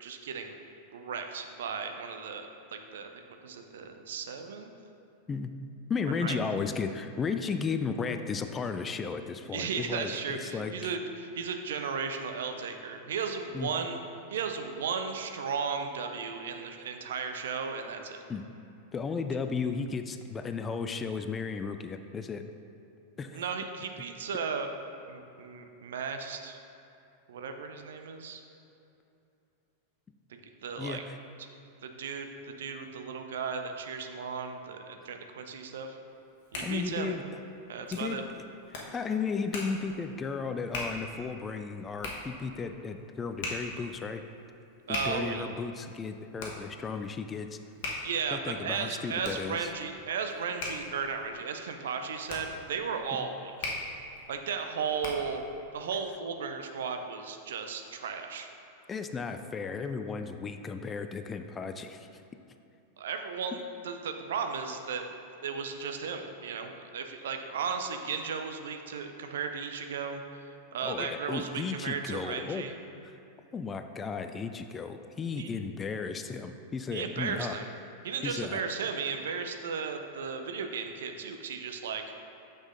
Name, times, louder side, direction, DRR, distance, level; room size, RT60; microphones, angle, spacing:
voice 1, 0.0-0.6 0.9-4.7 6.2-6.4 9.5-18.2 23.3-24.7 25.1-26.6 27.3-28.4 30.3-31.0 31.4-31.5 31.8-36.0 36.5-37.2 37.7-38.2 44.9-45.5 48.0-53.7 54.3-55.4 55.7-58.5 63.0-65.0 65.4-70.4 70.7-72.7 75.4-75.5 76.9-77.7 78.0-82.2, right 5 dB, 60° right, 6 dB, 0.5 m, -35 dB
voice 2, 5.9-10.7 13.5-13.7 18.3-18.5 18.9-22.4 23.2-23.5 30.8-31.2 36.6-37.2 37.9-38.4 38.9-44.2 44.9-47.6 48.3-49.7 58.9-62.2 70.8-72.7 73.0-73.1 73.5-77.6 78.2-78.6, left 5 dB, 20° left, 8 dB, 0.3 m, -34 dB
Hands, 36.1-55.4, left 2 dB, 50° left, 1.2 m, -41 dB
6.5 x 6.1 x 3.7 m, 2.8 s
figure-of-eight pair, 90°, 0 cm